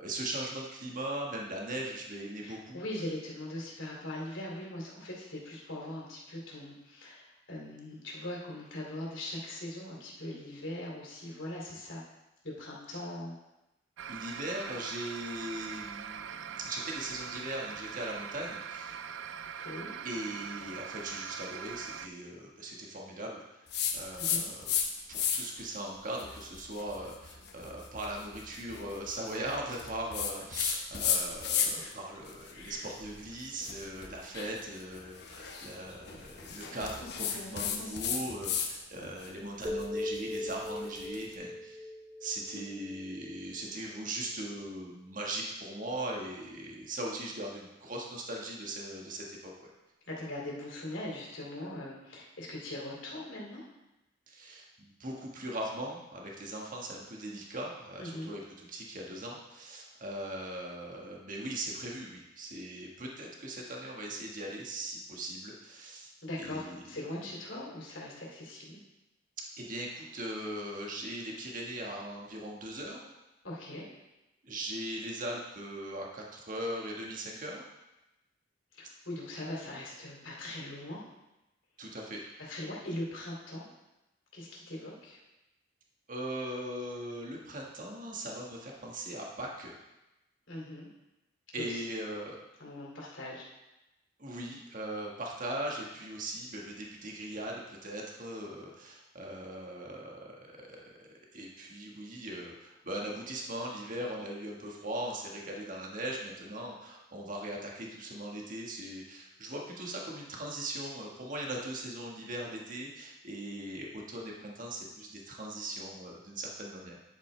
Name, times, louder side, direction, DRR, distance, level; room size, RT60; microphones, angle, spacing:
voice 1, 0.0-2.8 14.1-19.0 20.0-23.6 23.9-24.7 25.1-41.8 42.2-49.7 54.3-66.1 66.4-66.8 69.6-73.1 74.4-77.6 81.8-82.4 86.1-89.8 91.5-92.4 94.2-117.0, right 1 dB, 45° right, -1 dB, 1.6 m, -39 dB
voice 2, 2.4-12.0 12.4-13.4 19.5-19.9 24.2-24.5 31.5-31.9 32.5-32.9 50.1-53.6 58.0-58.3 66.2-68.8 73.4-73.9 78.7-81.0 82.4-83.7 84.3-85.2 90.5-90.9 91.5-91.9 92.6-93.5, left 1 dB, 85° left, -3 dB, 2.8 m, -41 dB
sound 1, 14.0-22.1, right 7 dB, 80° right, 0.4 m, -42 dB
sound 2, 23.7-24.9 25.1-25.6 26.1-31.9 32.3-38.7 39.0-41.2, left 8 dB, 60° left, 1.0 m, -34 dB
sound 3, 39.6-43.7, left 2 dB, 20° right, 1.8 m, -40 dB
10.5 x 8.2 x 3.3 m, 0.98 s
head